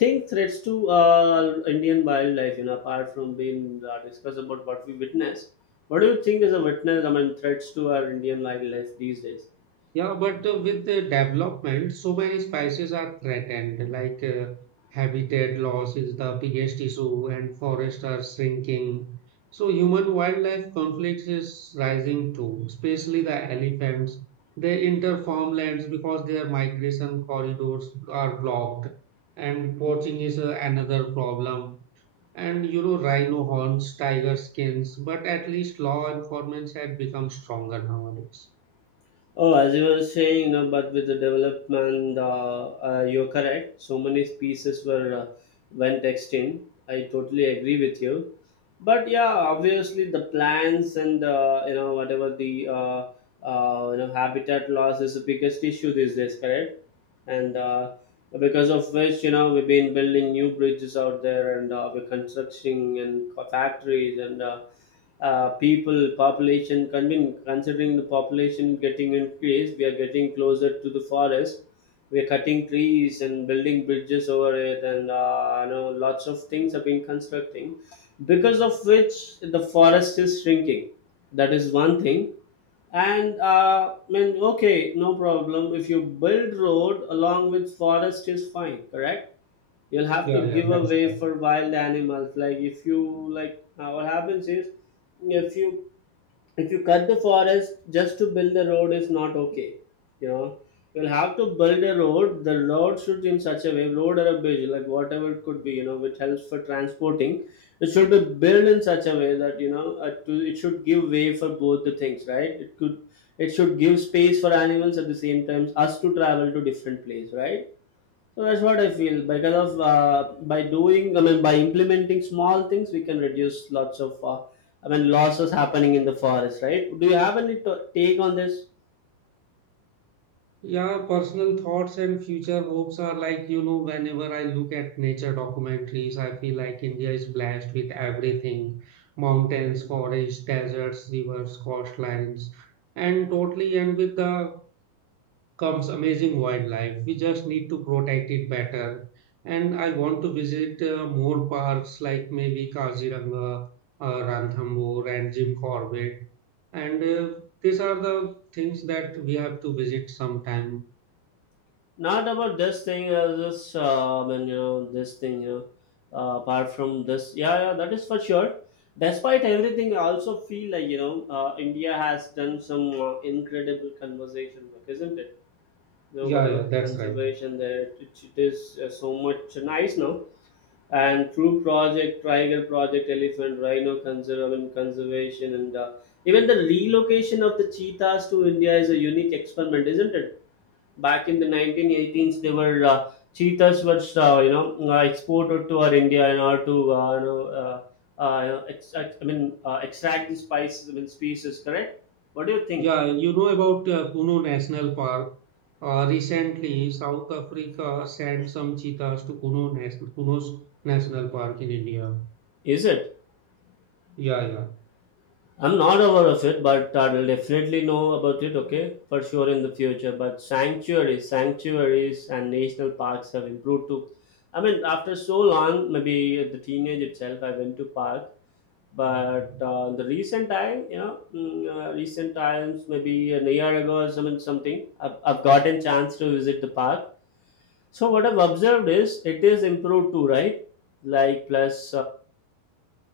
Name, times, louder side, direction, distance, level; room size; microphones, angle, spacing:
voice 1, 0.0-5.4 5.9-9.4 39.4-43.6 43.9-45.3 45.7-46.6 46.9-48.3 48.8-53.0 53.4-56.7 57.3-57.9 58.3-64.6 65.2-71.5 72.1-77.7 78.2-80.8 81.3-82.3 82.9-89.2 89.9-93.5 93.8-94.6 95.2-95.8 96.6-99.7 100.2-100.5 101.0-107.4 107.8-112.5 112.8-112.9 113.4-117.6 118.4-124.4 124.8-128.6 162.0-165.6 166.1-168.5 169.0-175.3 176.1-177.9 178.4-180.2 180.9-185.9 186.3-190.3 191.0-193.0 193.4-197.8 198.2-201.9 202.4-202.8 212.7-213.0 215.6-224.0 224.5-228.2 229.0-237.0 237.9-240.5 241.0-242.0, left 8 dB, 80° left, 1.8 m, -23 dB
voice 2, 10.0-14.6 14.9-19.2 19.5-24.3 24.6-28.9 29.4-31.8 32.4-38.5 90.3-91.2 130.6-142.7 143.0-144.6 145.6-149.1 149.5-153.7 154.0-156.3 156.7-160.8 176.2-177.3 202.8-205.3 205.8-212.3 214.2-214.7 229.5-229.6, right 11 dB, 85° right, 2.0 m, -26 dB
7.3 x 5.3 x 3.9 m
omnidirectional pair, 4.4 m